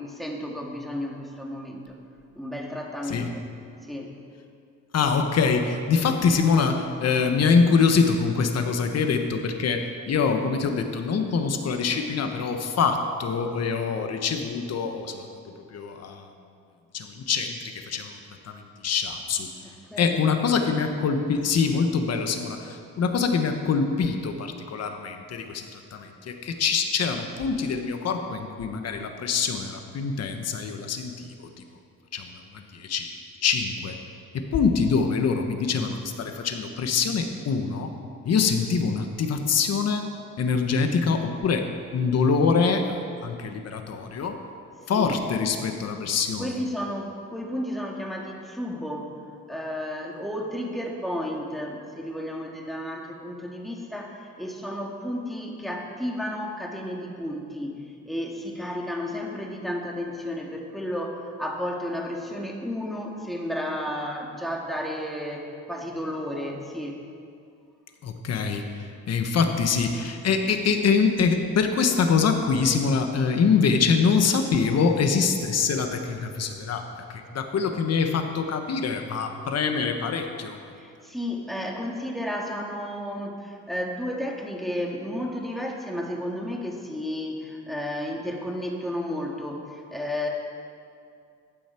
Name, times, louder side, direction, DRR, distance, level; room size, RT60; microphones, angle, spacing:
voice 1, 0.0-2.0 2.4-3.4 3.8-4.1 19.6-20.2 44.9-45.1 46.4-49.1 49.5-67.0 80.7-90.3, left 1 dB, ahead, 0 dB, 1.8 m, -32 dB
voice 2, 4.9-15.3 15.7-16.3 16.9-18.2 18.4-19.5 20.0-31.5 32.1-33.1 33.4-34.0 34.3-37.9 38.2-40.1 40.4-41.7 41.9-44.4 44.9-46.5 68.0-76.8 77.1-80.6, left 5 dB, 55° left, 6 dB, 1.2 m, -24 dB
14.5 x 9.6 x 4.5 m, 2.4 s
cardioid pair, 90°, 30 cm